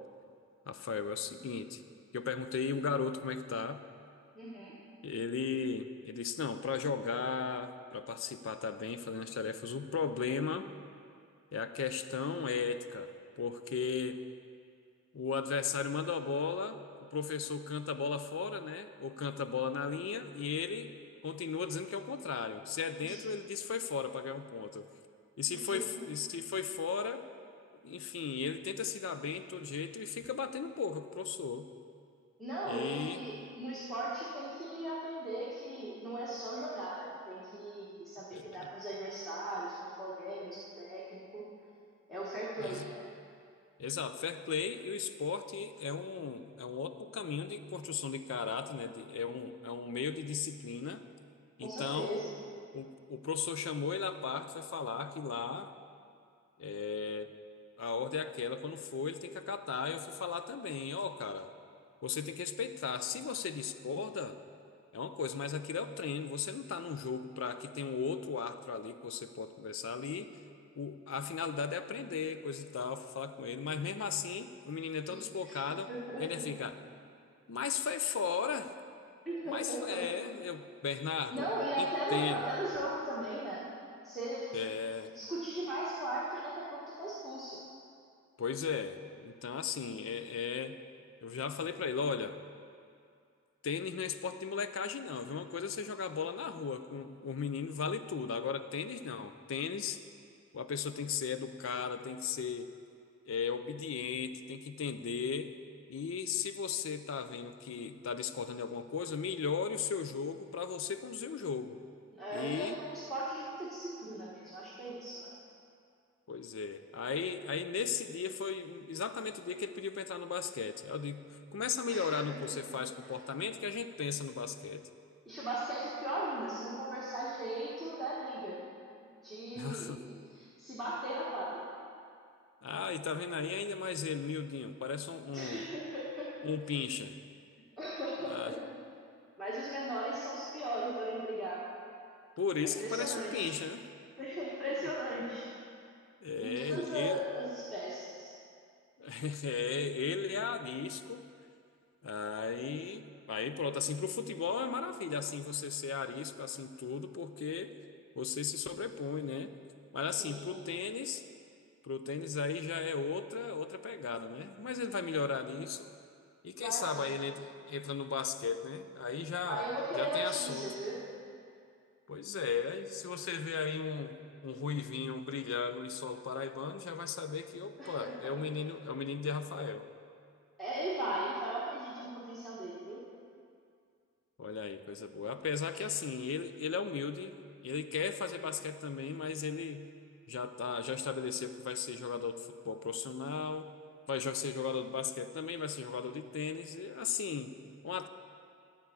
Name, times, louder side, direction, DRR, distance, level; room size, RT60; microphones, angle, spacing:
voice 1, 0.7-1.8 2.1-3.8 5.0-10.7 11.5-13.1 13.4-14.2 15.1-20.9 21.2-24.9 25.4-27.2 27.8-31.7 32.7-33.2 38.3-38.6 42.6-42.9 43.8-51.0 51.6-52.2 52.7-55.7 56.6-57.3 57.8-61.5 62.0-64.4 64.9-70.3 70.8-75.9 76.2-76.8 77.5-78.7 79.5-81.5 81.8-82.4 84.5-85.1 88.4-90.8 91.2-92.4 93.6-100.0 100.5-102.7 103.3-105.5 105.9-111.8 112.3-112.8 116.3-121.2 121.5-124.9 129.6-130.0 132.6-135.7 136.4-137.2 138.3-138.5 142.4-143.9 146.2-147.2 149.0-151.3 152.0-157.7 158.2-159.5 159.9-161.2 161.8-165.9 166.4-169.7 169.9-170.7 172.1-179.9 184.4-187.4 187.6-189.9 190.3-193.7 194.1-197.6 197.8-198.1, left 6 dB, 70° left, 11 dB, 0.4 m, -36 dB
voice 2, 4.3-4.7 23.0-23.2 25.7-25.8 32.4-41.4 42.1-42.9 51.6-52.3 75.4-75.5 75.9-76.4 79.2-80.0 81.3-83.6 84.0-84.6 85.1-87.6 112.1-115.3 121.9-122.4 122.7-122.8 125.3-128.6 129.2-131.6 135.3-136.5 137.8-138.8 139.4-141.7 142.6-143.5 144.2-145.5 146.4-148.3 160.1-160.6 166.5-167.0 169.5-171.0 177.8-178.3 180.6-183.0, right 1 dB, ahead, -11 dB, 1.4 m, -38 dB
11.5 x 4.5 x 8.1 m, 2.3 s
head